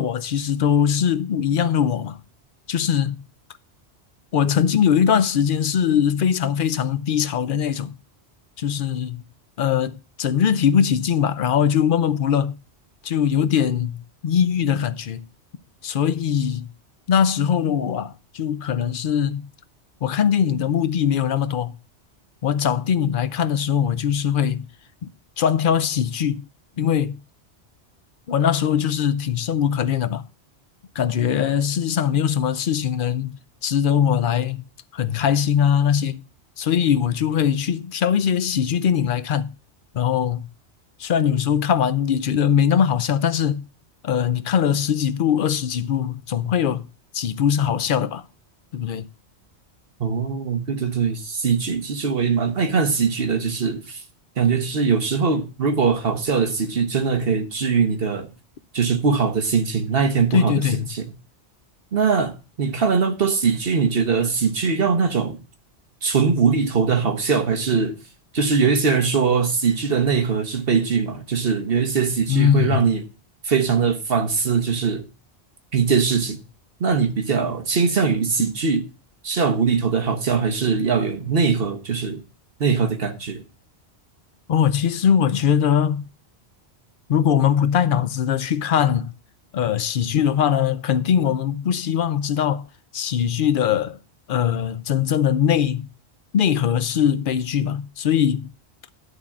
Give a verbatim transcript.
我其实都是不一样的我嘛。就是我曾经有一段时间是非常非常低潮的那种，就是呃整日提不起劲吧，然后就闷闷不乐，就有点抑郁的感觉。所以那时候的我啊，就可能是我看电影的目的没有那么多，我找电影来看的时候，我就是会专挑喜剧，因为我那时候就是挺生无可恋的吧。感觉世界上没有什么事情能值得我来很开心啊那些，所以我就会去挑一些喜剧电影来看。然后虽然有时候看完也觉得没那么好笑，但是呃，你看了十几部、二十几部，总会有几部是好笑的吧，对不对？哦，对对对，喜剧其实我也蛮爱看喜剧的，就是感觉就是有时候如果好笑的喜剧真的可以治愈你的就是不好的心情，那一天不好的心对对对。情。那你看了那么多喜剧，你觉得喜剧要那种纯无厘头的好笑，还是就是有一些人说喜剧的内核是悲剧嘛？就是有一些喜剧会让嗯。你非常的反思，就是一件事情。那你比较倾向于喜剧是要无厘头的好笑，还是要有内核，就是内核的感觉？哦，其实我觉得。如果我们不带脑子的去看呃喜剧的话呢，肯定我们不希望知道喜剧的呃真正的内内核是悲剧嘛。所以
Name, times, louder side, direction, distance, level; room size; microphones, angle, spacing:
voice 1, 0.0-2.2 2.7-3.2 4.3-7.9 8.6-9.2 9.6-12.6 13.0-14.0 14.2-15.2 15.8-16.7 17.1-19.5 20.0-21.8 22.4-24.7 25.4-26.4 26.8-27.2 28.3-30.2 31.0-34.6 34.9-36.2 36.6-39.5 39.9-40.5 41.0-43.6 44.0-46.9 47.1-48.2 48.7-49.0 60.3-60.9 72.3-72.8 84.5-86.0 87.1-89.1 89.5-92.6 92.9-94.0 94.3-95.9 96.3-98.5, left 8 dB, 60° left, 0.7 m, -21 dB
voice 2, 50.0-54.0 54.4-58.3 58.7-61.0 61.9-65.4 66.0-68.0 68.3-73.0 73.4-75.1 75.7-76.4 76.8-78.8 79.2-82.2 82.6-83.4, right 5 dB, 60° right, 1.2 m, -21 dB
11.0 x 3.7 x 7.1 m
omnidirectional pair, 1.1 m